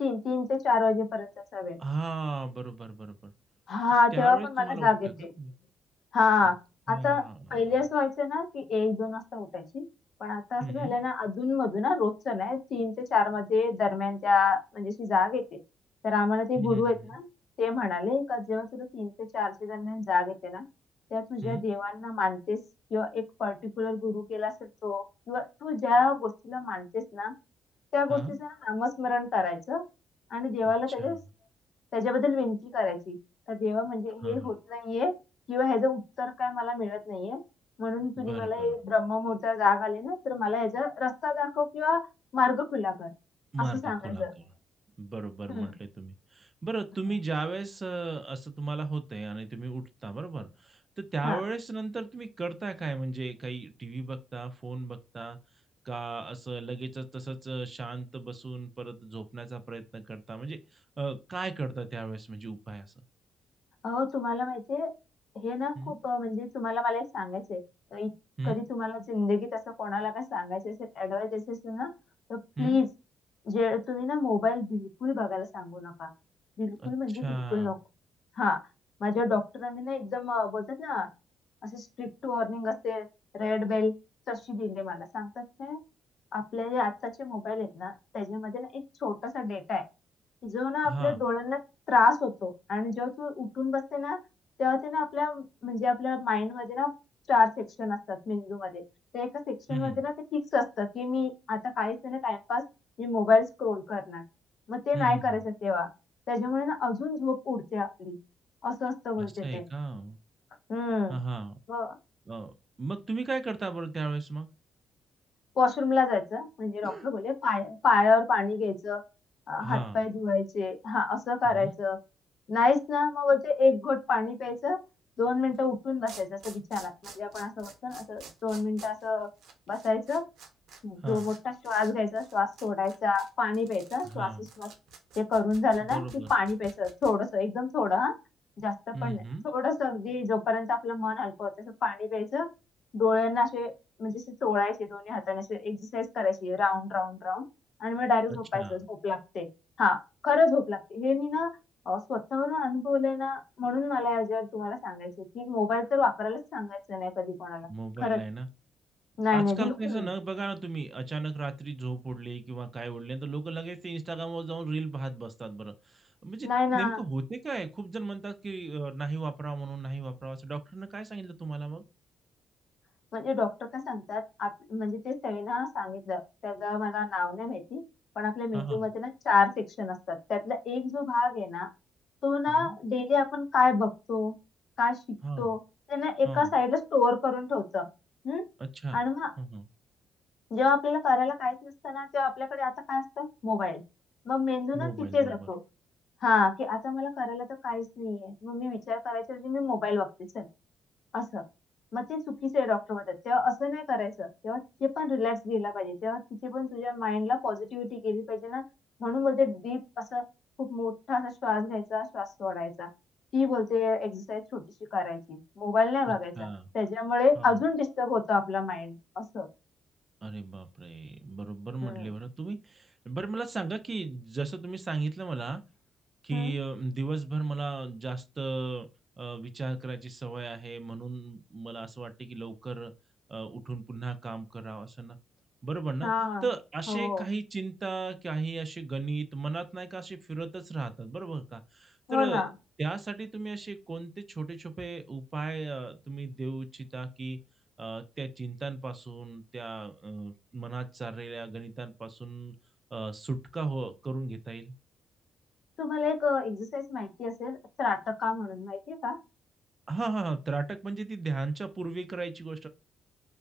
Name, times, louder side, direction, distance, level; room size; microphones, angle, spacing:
voice 1, 0.0-1.8 3.7-5.3 6.1-6.6 6.9-7.2 7.5-9.9 10.2-15.6 16.0-17.3 17.6-20.6 21.1-22.6 22.9-24.5 24.8-27.3 27.9-29.8 30.3-31.2 31.9-33.2 33.5-35.1 35.5-37.4 37.8-42.0 42.3-43.1 43.6-44.3 45.5-45.8 51.2-51.4 63.8-64.9 65.4-67.6 67.9-68.1 68.4-71.9 72.3-72.9 73.5-76.1 76.6-77.2 77.5-77.8 78.4-78.6 79.0-81.1 81.6-83.1 83.3-83.9 84.3-85.8 86.3-89.8 90.4-91.6 91.9-94.2 94.6-96.9 97.3-98.8 99.1-102.6 103.0-104.2 104.7-105.9 106.3-108.2 108.6-109.7 110.7-111.2 111.7-111.9 115.6-119.0 119.5-122.0 122.5-124.8 125.2-129.3 129.7-130.2 130.8-134.7 135.2-136.0 136.3-138.1 138.6-142.5 142.9-143.7 144.0-147.5 147.8-149.5 149.8-150.0 150.2-151.5 151.9-157.7 158.0-158.2 159.2-160.1 166.4-167.0 173.1-177.8 178.2-181.7 182.2-184.4 184.8-185.0 185.4-185.6 185.9-187.9 188.2-188.4 188.9-189.3 190.5-193.8 194.3-195.6 196.2-200.1 200.3-200.5 201.1-201.4 201.9-208.6 209.0-210.2 210.6-212.9 213.3-214.6 214.9-216.5 216.7-219.5 221.8-222.1 226.3-226.5 236.0-236.4 236.9-237.2 242.1-242.5 255.8-259.2, left 4 dB, 60° left, 0.4 m, -29 dB
voice 2, 1.8-3.3 4.1-4.9 5.4-5.5 6.4-6.5 6.9-7.6 10.6-11.0 16.6-16.9 21.4-21.7 28.1-28.4 31.0-31.2 34.2-34.5 38.2-38.7 43.5-44.5 45.0-55.4 55.8-62.9 65.8-66.0 68.4-68.6 72.6-72.8 76.8-77.8 90.8-91.2 99.7-100.0 104.9-105.4 109.2-110.2 111.1-111.5 112.3-114.5 116.8-117.1 119.6-120.0 121.4-121.8 131.0-131.3 134.0-134.5 135.8-136.3 138.9-139.5 148.5-148.8 157.7-158.5 159.3-171.8 178.5-178.9 182.5-182.8 185.2-185.5 186.2-186.5 188.6-189.0 189.4-189.7 194.7-195.5 216.1-216.7 217.4-217.6 220.2-225.6 226.2-228.9 229.2-232.9 233.3-235.2 235.6-236.1 236.4-242.4 242.8-247.4 247.8-252.5 252.9-254.7 259.9-262.7, right 3 dB, 30° right, 0.4 m, -36 dB
sound 1, 125.5-125.6 126.1-130.8 131.1-131.4 131.6-131.9 132.2-137.1, right 5 dB, 80° right, 0.5 m, -49 dB
2.5 x 2.2 x 2.3 m
cardioid pair, 90°, 0 cm